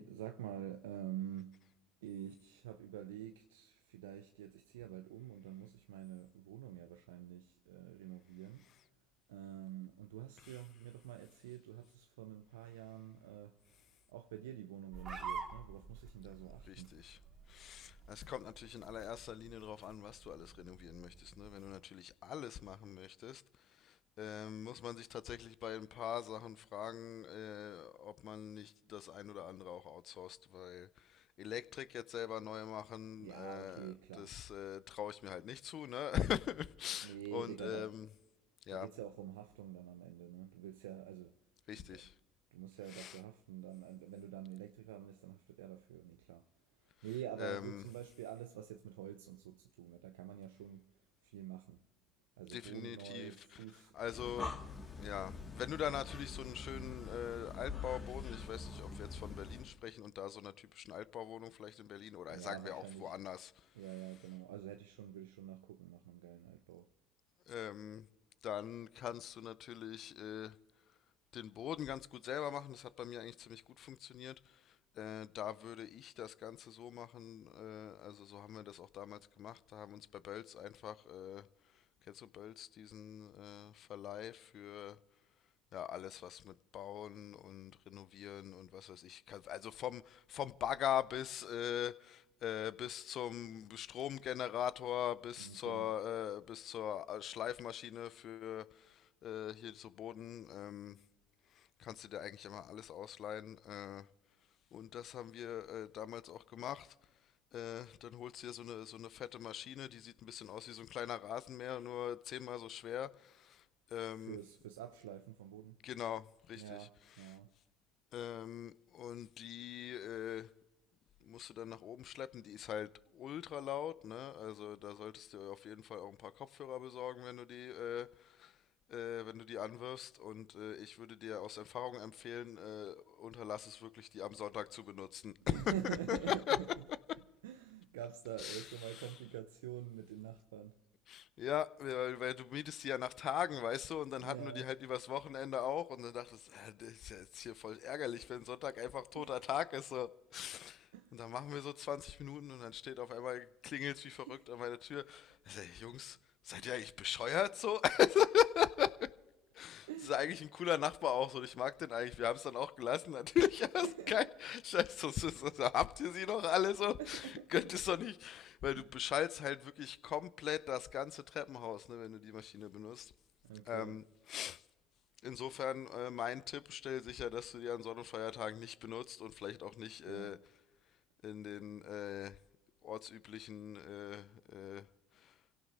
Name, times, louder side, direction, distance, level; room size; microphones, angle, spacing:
voice 1, 0.0-1.6 2.0-8.7 9.3-13.6 14.1-16.9 33.2-34.4 37.0-37.9 38.7-41.3 41.7-42.1 42.5-46.5 47.0-50.9 51.2-51.8 52.4-53.9 55.9-56.0 62.3-63.1 63.7-66.9 95.4-95.9 114.2-115.8 116.6-117.5 135.4-136.7 137.4-140.8 144.2-144.7 149.1-149.4 150.9-151.2 154.0-154.4 156.5-156.6 159.8-160.2 163.8-164.2 167.1-167.6 168.7-168.8 173.4-173.9 180.1-180.4, right 12 dB, 80° right, 0.4 m, -47 dB
sound 1, 14.9-21.8, right 5 dB, 45° right, 2.7 m, -49 dB
voice 2, 16.7-17.2 17.5-23.4 23.8-33.9 34.2-38.1 38.7-38.9 41.7-42.1 42.9-43.2 47.4-47.8 52.5-53.3 53.9-54.6 55.0-63.5 67.5-68.1 68.4-70.6 71.3-81.5 82.1-85.0 85.7-101.0 101.5-104.1 104.7-106.9 107.5-114.4 115.8-116.8 117.3-117.4 118.1-120.5 121.2-128.6 128.9-135.6 136.1-136.6 138.4-139.1 141.1-156.2 156.4-159.1 159.5-173.1 173.7-174.0 174.3-174.6 175.2-180.4 181.2-182.4 182.8-184.9 185.1-185.3, left 10 dB, 50° left, 0.5 m, -41 dB
Breathing, 54.0-59.8, left 4 dB, 30° left, 1.7 m, -45 dB
28.5 x 17.0 x 2.5 m
hypercardioid pair, 65°, 0 cm